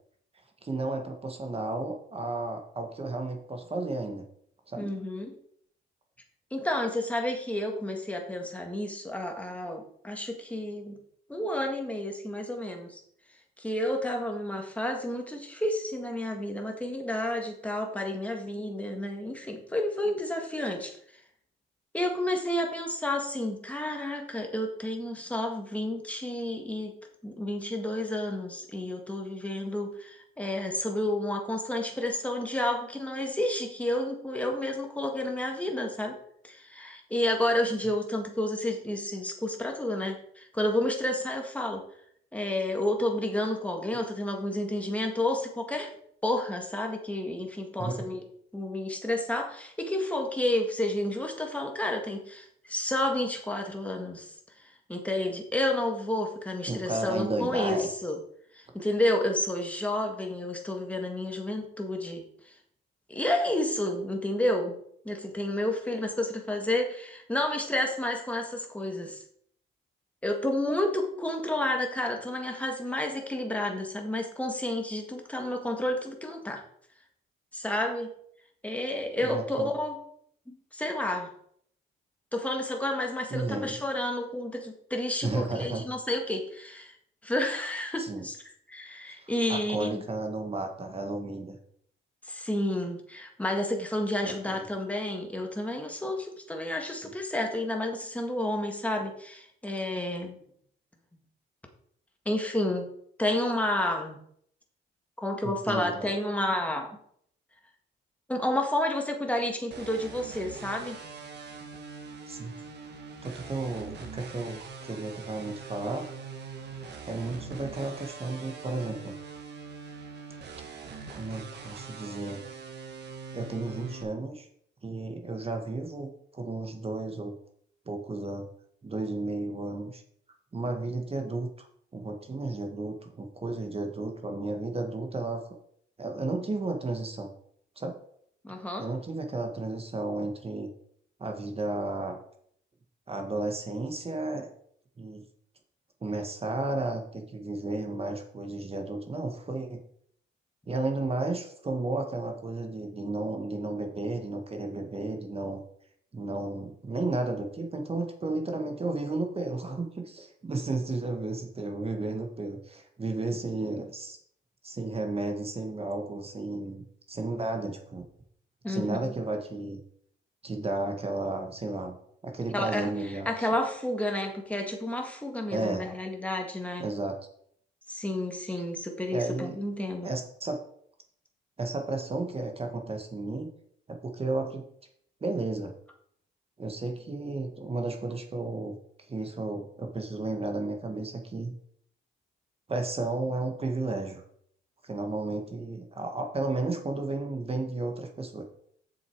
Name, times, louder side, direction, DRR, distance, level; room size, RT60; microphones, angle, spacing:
voice 1, 0.6-4.2 4.7-4.9 47.8-48.1 56.7-57.9 79.2-79.7 83.3-83.8 85.2-85.8 88.0-88.3 89.1-91.6 94.2-94.6 105.4-106.2 112.3-112.5 113.2-116.1 117.1-119.1 121.1-122.4 123.3-124.5 124.8-127.3 127.8-128.4 128.8-130.0 130.5-131.7 131.9-135.5 136.0-137.3 137.8-137.9 138.8-140.7 141.2-142.2 143.1-144.5 145.0-145.2 146.0-149.8 150.7-155.6 156.1-164.2 164.6-168.0 168.7-169.8 170.4-172.0 172.2-173.5 175.5-175.9 176.8-177.1 178.5-178.6 179.1-179.6 180.0-180.6 181.6-183.5 183.9-184.6 185.2-185.7 186.6-188.8 189.1-191.5 192.7-194.2 194.8-198.4, right 2 dB, 30° right, 4 dB, 1.5 m, -33 dB
voice 2, 4.8-5.3 6.5-11.0 11.3-13.0 13.6-21.0 21.9-27.0 27.2-36.2 36.4-41.8 42.3-45.9 46.2-48.2 48.5-54.3 54.9-58.2 58.5-62.5 63.1-64.7 65.1-69.2 70.2-76.6 77.5-78.1 78.6-80.0 80.5-81.3 82.3-86.9 87.2-88.4 88.7-90.0 92.3-100.4 102.3-102.9 103.2-104.2 105.2-107.0 108.3-111.0 138.4-138.9 168.6-169.1 172.5-176.9 177.9-180.1, left 1 dB, 5° left, 3 dB, 1.8 m, -30 dB
sound 1, 109.7-124.0, right 5 dB, 60° right, 1.3 m, -43 dB
7.1 x 6.5 x 4.7 m, 0.66 s
cardioid pair, 90°, 20 cm